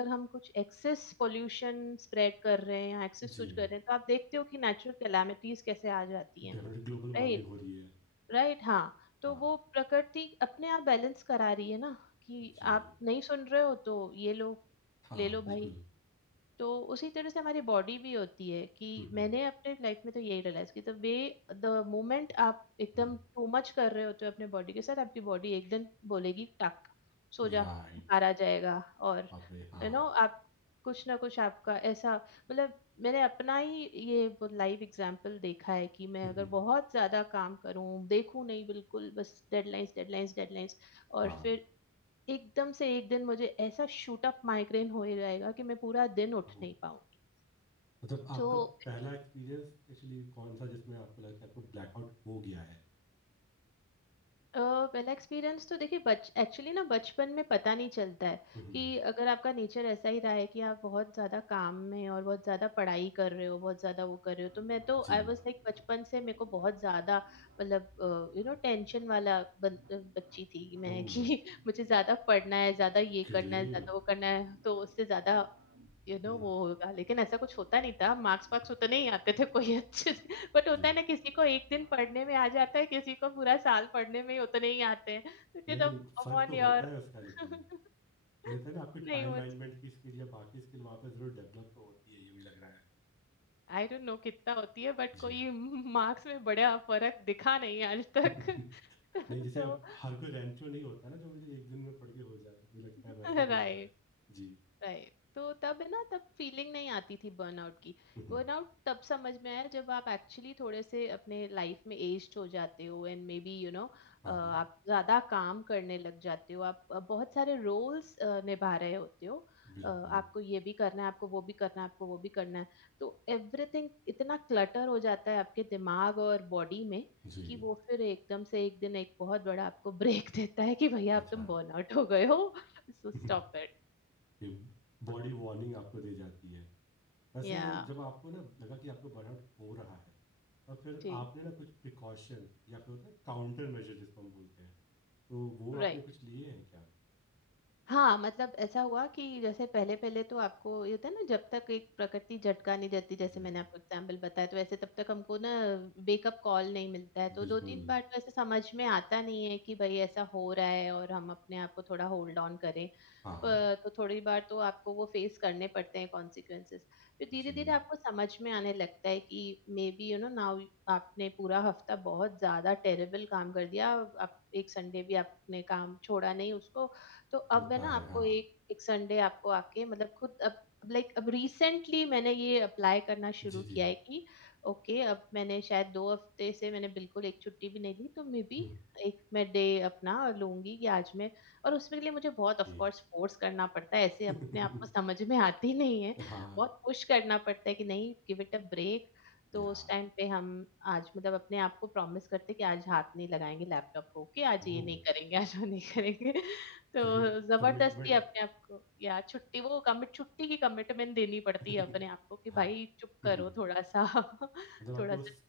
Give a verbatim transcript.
अगर हम कुछ एक्सेस पॉल्यूशन स्प्रेड कर रहे हैं या एक्सेस कुछ कर जी, रहे हैं, तो आप देखते हो कि नेचुरल कैलामिटीज कैसे आ जाती हैं, डेफ़िनेटली ग्लोबल राइट? वार्मिंग हो रही है। राइट, हाँ। तो हाँ, वो प्रकृति अपने आप बैलेंस करा रही है ना, कि आप जी। नहीं सुन रहे हो तो ये लो, ले हाँ, लो भाई। बिल्कुल। तो उसी तरह से हमारी बॉडी भी होती है कि हुँ, हुँ, मैंने अपने लाइफ में तो यही रियलाइज की, द वे द मोमेंट आप एकदम हुँ। टू मच कर रहे होते हो अपने बॉडी के साथ, आपकी बॉडी एक दिन बोलेगी टक, सो जा, राइट, बुखार आ जाएगा। और अबे! यू नो हाँ, आप कुछ ना कुछ आपका ऐसा, मतलब मैंने अपना ही ये लाइव एग्जांपल देखा है कि मैं हुँ, अगर हुँ, बहुत ज्यादा काम करूं, देखूं नहीं, बिल्कुल बस डेडलाइंस डेडलाइंस डेडलाइंस, और हाँ, फिर एकदम से एक दिन मुझे ऐसा शूट अप माइग्रेन हो जाएगा कि मैं पूरा दिन उठ ओह! नहीं पाऊंगी। मतलब तो आपका पहला एक्सपीरियंस एक्चुअली कौन-सा जिसमें आपको लगा कि आपको ब्लैकआउट हो गया है? अ, पहला एक्सपीरियंस तो देखिए, बच एक्चुअली ना बचपन में पता नहीं चलता है हुँ, कि हुँ, अगर आपका नेचर ऐसा ही रहा है कि आप बहुत ज़्यादा काम में और बहुत ज़्यादा पढ़ाई कर रहे हो, बहुत ज़्यादा वो कर रहे हो, तो मैं तो आई जी, वाज़ लाइक बचपन से मेरे को बहुत ज़्यादा, मतलब अ, यू नो टेंशन वाला बन अ, बच्ची थी मैं ओह! कि मुझे ज़्यादा पढ़ना है, ज़्यादा ये करना है, ग्रेट। ज़्यादा वो करना है, तो उससे ज़्यादा यू नो हुँ, वो होगा। लेकिन ऐसा कुछ होता नहीं था, मार्क्स वार्क्स उतने ही आते थे कोई अच्छे से। बट होता है जी, ना, किसी को एक दिन पढ़ने में आ जाता है, किसी को पूरा साल पढ़ने में ही उतने ही आते हैं, तो इट इज नहीं, फ़र्क तो अपॉन होता योर है उसका लेकिन। मुझे लगता है ना आपकी नहीं, टाइम मुझे मैनेजमेंट की स्किल या बाकी स्किल वहाँ पे ज़रूर डेवलप तो होती है, ये भी लग रहा है। आई डोंट नो कितना होती है, बट जी। कोई मार्क्स में बड़ा फर्क दिखा नहीं आज तक। नहीं, जैसे तो अब हर कोई रैंचो नहीं होता ना जो मुझे एक दिन में पढ़ के हो जाए, मुझे लगता है वैसा कुछ है। राइट, जी। राइट। तो तब है ना, तब फीलिंग नहीं आती थी बर्नआउट की। हुँ, हुँ। बर्नआउट तब समझ में आया जब आप एक्चुअली थोड़े से अपने लाइफ में एज्ड हो जाते हो, and may be you know हाँ, हाँ। आप ज्यादा काम करने लग जाते हो, आप अ, बहुत सारे रोल्स निभा रहे होते हो। अ, बिल्कुल। आपको ये भी करना है, आपको वो भी करना है, आपको वो भी करना है। तो एवरीथिंग इतना क्लटर हो जाता है आपके दिमाग और बॉडी में, कि जी। वो फिर एकदम से एक दिन एक बहुत बड़ा आपको ब्रेक देता है कि भैया अब तुम अच्छा। बर्नआउट हो गए हो, सो स्टॉप इट। ये बॉडी वार्निंग आपको दे जाती है। वैसे या जब आपको ना लगा कि आपको बर्नआउट हो रहा है, तो फिर जी, आपने ना कुछ प्रिकॉशंस या फिर होता है काउंटर मेजर जिसको हम बोलते हैं, तो वो आपने राइट। कुछ लिए हैं क्या? हाँ, मतलब ऐसा हुआ कि जैसे पहले-पहले तो आपको ये होता है ना, जब तक एक प्रकृति झटका नहीं देती, जैसे जी। मैंने आपको एग्ज़ाम्पल बताया, तो वैसे तब तक हमको ना वेकअप कॉल नहीं मिलता है। तो बिल्कुल। दो तीन बार तो ऐसे समझ में आता नहीं है कि भई ऐसा हो रहा है और हम अपने आप को थोड़ा होल्ड ऑन करें। हाँ। प तो थोड़ी बार तो आपको वो फेस करने पड़ते हैं कॉन्सिक्वेंसेस। फिर धीरे-धीरे जी। आपको समझ में आने लगता है कि may be you know now आपने पूरा हफ्ता बहुत ज़्यादा टेरिबल काम कर दिया। आप एक संडे भी आपने काम छोड़ा नहीं उसको, तो अब है होता ना है, आपको हाँ। एक एक संडे आपको आके, मतलब खुद अब लाइक अब रिसेंटली मैंने ये अप्लाई करना जी, शुरू जी। किया है कि ओके, अब मैंने शायद दो हफ्ते से मैंने बिल्कुल एक छुट्टी भी नहीं ली, तो मे बी हुँ, एक मैं डे अपना लूंगी कि आज मैं, और उसके लिए मुझे बहुत ऑफ जी। कोर्स फोर्स करना पड़ता है, ऐसे अपने आप को समझ में आती नहीं है। हाँ, बहुत पुश करना पड़ता है कि नहीं, गिव इट अ ब्रेक। तो उस या टाइम पे हम आज मतलब अपने आप को प्रॉमिस करते कि आज हाथ नहीं लगाएंगे लैपटॉप को, कि आज ये नहीं ओह! करेंगे, आज वो नहीं करेंगे। तो चलिए ज़बरदस्ती कमिटमेंट। अपने आप को, या छुट्टी, वो कमिट छुट्टी की कमिटमेंट देनी पड़ती है अपने आप को कि हाँ। भाई चुप हुँ, करो हुँ। थोड़ा-सा, मतलब आपको थोड़ा-सा।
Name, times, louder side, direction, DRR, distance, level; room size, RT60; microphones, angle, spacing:
voice 1, 0.0-6.5 7.1-7.4 8.3-8.9 9.2-14.6 15.2-15.7 16.6-26.7 27.3-27.7 28.1-29.3 29.8-30.3 30.8-32.7 33.0-41.6 42.3-47.0 48.4-48.7 54.5-65.4 65.9-75.5 76.1-85.9 86.3-86.8 87.4-87.8 88.4-88.6 89.0-89.4 93.7-98.6 99.1-99.3 99.6-99.8 103.2-103.9 104.8-105.1 105.4-107.9 108.3-119.4 119.8-123.9 124.2-127.0 127.5-132.7 133.0-133.7 137.4-137.8 141.0-141.2 145.7-146.0 147.9-153.6 153.9-154.8 155.1-166.6 166.9-174.3 174.5-178.4 178.8-180.5 180.8-187.3 187.6-188.6 189.0-194.7 194.9-202.2 202.6-203.8 204.1-212.2 212.5-215.2, left 5 dB, 50° left, 12 dB, 0.6 m, -33 dB
voice 2, 3.2-3.7 6.4-7.9 9.3-9.5 12.4-12.9 15.0-15.8 19.0-19.3 23.0-23.1 27.4-28.0 29.3-30.0 36.2-36.5 41.2-41.5 46.5-46.7 48.0-52.8 58.5-58.9 65.0-65.3 70.8-71.2 73.2-73.9 76.2-76.4 80.7-80.9 85.7-87.6 88.4-92.8 95.1-95.3 99.3-103.8 104.3-104.6 108.1-108.4 114.2-114.6 119.6-120.2 127.2-127.6 131.3-131.5 133.1-133.3 134.4-134.7 135.0-136.7 137.3-140.1 140.7-144.7 145.3-146.9 153.3-153.6 157.3-157.9 163.2-163.6 167.5-167.7 177.5-178.3 183.4-183.8 188.5-188.7 192.6-192.8 194.3-194.8 196.2-196.6 199.5-199.9 204.6-205.0 207.0-207.2 207.6-208.1 212.5-212.6 213.2-213.5 214.8-215.4, equal, 15° left, 3 dB, 6.7 m, -45 dB
sound 1, 64.4-82.7, right 1 dB, 55° right, 3.2 m, -61 dB
19.5 x 10.5 x 3.2 m, 0.37 s
head